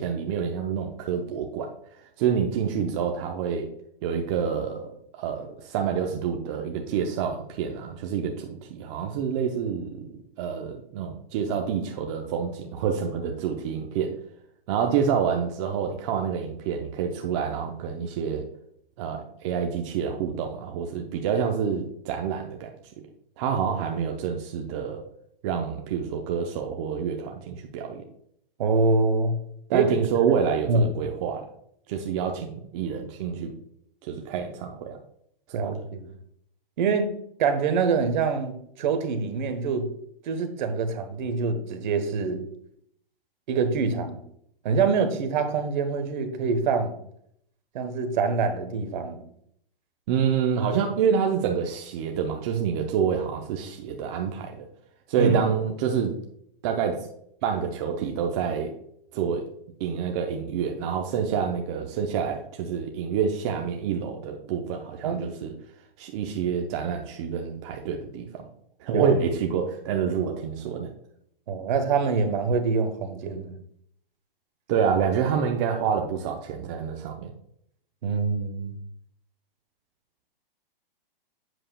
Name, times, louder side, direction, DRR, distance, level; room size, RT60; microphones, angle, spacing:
voice 1, 0.0-1.7 2.2-3.7 4.0-14.1 14.7-18.4 19.0-22.7 23.4-25.0 25.4-28.0 29.7-31.5 31.9-33.5 34.0-35.0 35.5-35.7 50.1-54.7 55.1-56.1 56.6-57.1 57.4-58.7 59.1-59.4 59.8-65.5 66.0-68.5 68.8-70.9 74.7-77.3, right 7 dB, 30° right, 3 dB, 0.6 m, -27 dB
voice 2, 28.6-29.4 29.7-29.9 30.2-30.3 30.7-30.9 35.5-36.1 36.8-37.1 37.4-39.9 40.3-42.4 43.5-44.2 44.6-47.0 47.7-49.2 55.2-55.4 65.0-65.3 68.9-69.1 71.5-73.5 78.0-78.7, right 4 dB, 50° right, 8 dB, 1.1 m, -25 dB
7.8 x 6.4 x 2.2 m, 0.70 s
hypercardioid pair, 145°, 29 cm